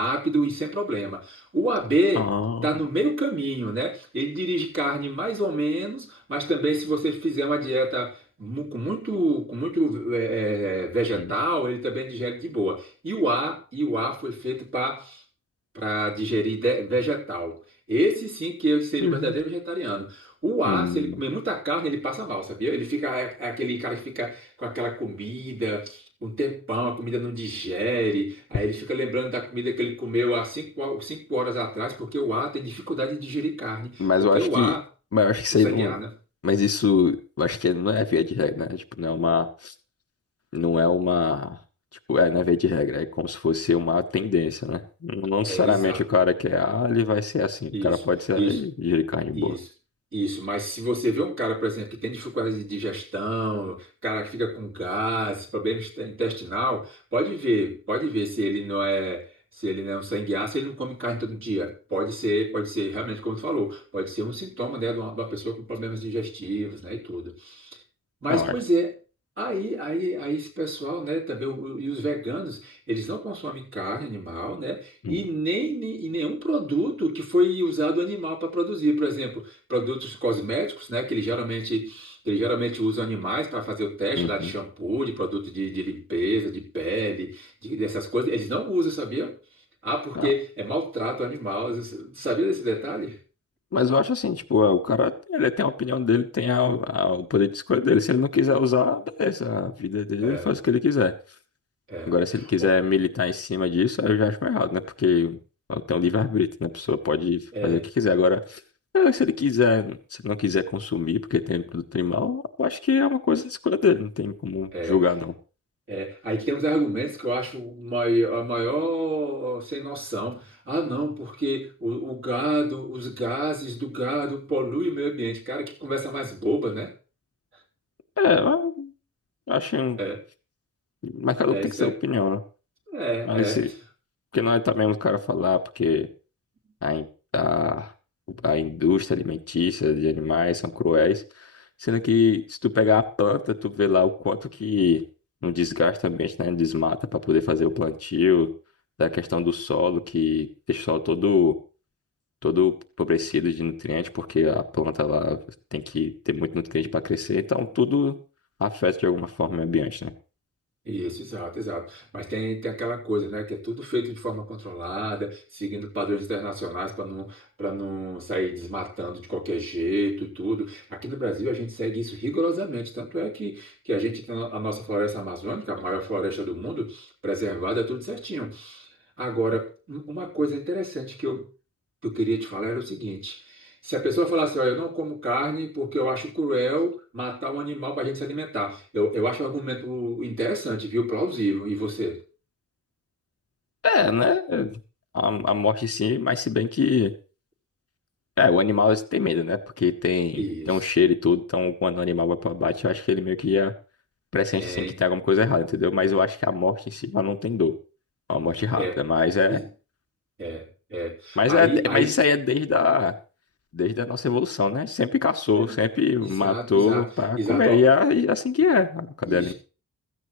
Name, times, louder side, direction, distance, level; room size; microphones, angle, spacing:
voice 1, 0.0-2.3 2.6-15.2 15.7-17.6 17.9-34.8 35.5-36.1 45.4-46.0 47.7-48.0 48.3-48.6 49.3-49.7 50.1-67.8 68.2-68.9 69.4-89.4 89.8-93.2 100.2-100.5 101.9-102.1 102.6-102.7 107.5-107.8 114.7-115.0 115.9-126.9 130.0-130.2 131.5-131.9 132.9-133.6 160.8-178.9 179.2-181.4 182.0-192.2 200.4-200.8 204.5-205.0 208.7-209.0 209.5-209.6 210.4-212.1 215.5-215.8 216.2-217.1 217.4-217.9 219.3-219.5, right 1 dB, 40° right, 3.4 m, -28 dB
voice 2, 2.2-2.7 11.2-11.3 19.0-19.4 20.7-21.2 34.0-34.8 35.1-35.9 36.4-39.7 40.5-41.6 42.1-49.6 68.3-68.5 75.0-75.2 84.2-84.5 90.1-90.3 93.7-101.1 102.1-105.4 105.7-108.6 108.9-115.3 128.2-128.9 129.5-130.0 131.0-132.4 133.2-133.7 134.3-136.1 136.8-137.1 137.3-137.9 138.4-141.5 141.8-145.0 145.4-148.5 149.0-151.5 152.4-155.4 155.7-158.1 158.6-160.1 193.8-194.8 195.1-197.1 198.4-203.7 204.3-207.7 208.3-209.6 211.4-213.1 213.7-219.5, left 5 dB, 45° left, 1.0 m, -23 dB
16.0 x 14.5 x 3.1 m
wide cardioid pair, 140°, 33 cm